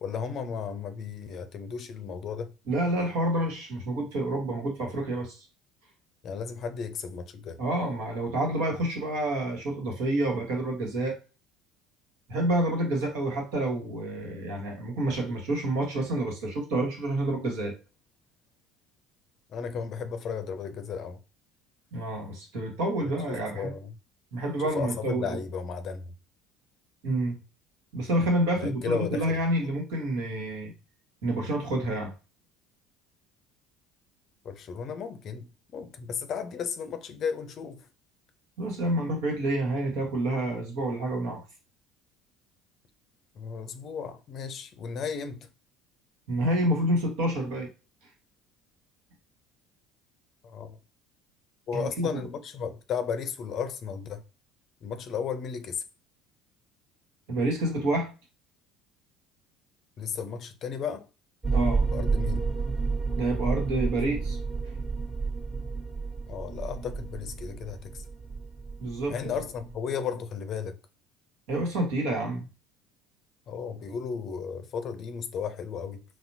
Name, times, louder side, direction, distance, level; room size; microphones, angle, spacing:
voice 1, 0.0-2.5 6.2-7.6 19.5-21.2 23.3-23.9 24.6-26.1 28.6-29.7 34.4-37.9 43.4-45.5 50.4-50.8 51.7-54.2 54.8-55.8 60.0-61.1 61.9-62.5 64.2-64.4 66.3-68.1 69.1-70.8 73.5-76.0, left 6 dB, 50° left, 0.5 m, -34 dB
voice 2, 2.7-5.4 7.6-11.2 12.3-17.7 21.9-23.7 24.3-25.4 27.0-27.4 27.9-30.7 31.2-32.1 38.6-41.4 46.3-47.7 51.7-52.2 57.3-58.1 61.5-61.9 63.2-64.4 68.8-69.4 71.5-72.5, right 1 dB, 70° right, 1.2 m, -28 dB
sound 1, 61.4-69.7, right 4 dB, 30° right, 1.3 m, -30 dB
4.1 x 2.0 x 2.7 m
figure-of-eight pair, 60°, 0 cm